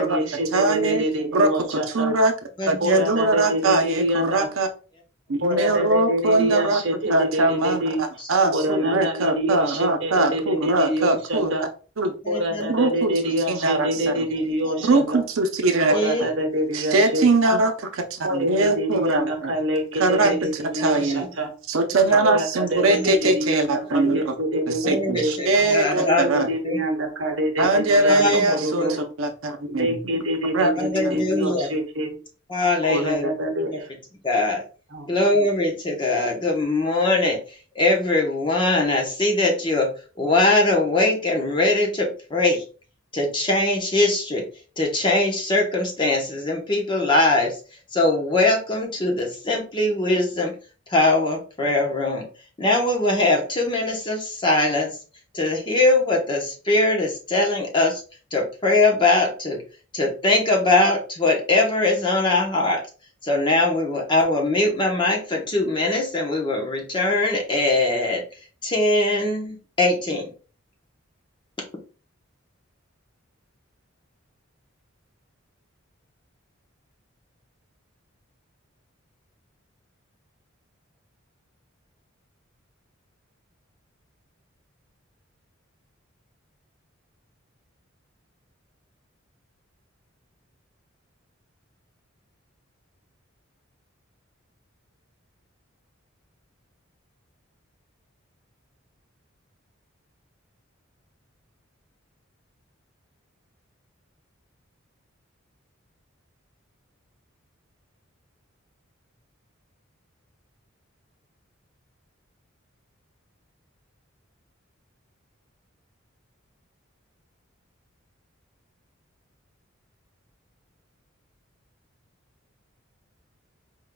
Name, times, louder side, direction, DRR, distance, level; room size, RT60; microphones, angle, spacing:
voice 1, 0.0-2.1 2.8-4.5 5.4-8.0 8.5-11.7 12.3-15.2 15.9-17.3 18.2-21.5 22.2-25.4 25.9-29.1 29.7-32.2 32.9-33.9 34.9-35.1, equal, 65° right, 4 dB, 1.0 m, -25 dB
voice 2, 0.5-1.0 1.3-1.5 1.9-2.3 2.7-4.7 5.3-6.8 7.1-11.5 12.0-12.1 12.7-13.1 13.5-14.1 14.8-15.9 16.7-19.5 20.0-21.3 21.7-24.3 24.7-26.5 27.6-28.8 29.2-29.9 30.1-30.2 30.5-30.7 31.0-31.2, right 2 dB, 80° right, 6 dB, 0.6 m, -22 dB
voice 3, 2.6-3.0 5.5-5.7 8.2-8.3 12.2-12.7 13.1-13.3 14.0-14.9 15.9-16.3 20.2-20.4 20.8-21.2 21.9-22.2 22.9-23.3 24.8-26.8 28.1-28.9 30.8-31.7 32.5-33.3 33.7-33.8 34.2-34.6 35.1-42.6 43.1-44.5 44.8-50.5 50.9-52.3 52.6-55.0 55.3-58.0 58.3-59.6 59.9-62.9 63.2-70.3, left 2 dB, 25° left, 0 dB, 1.0 m, -22 dB
4.6 x 3.7 x 2.2 m, 0.36 s
head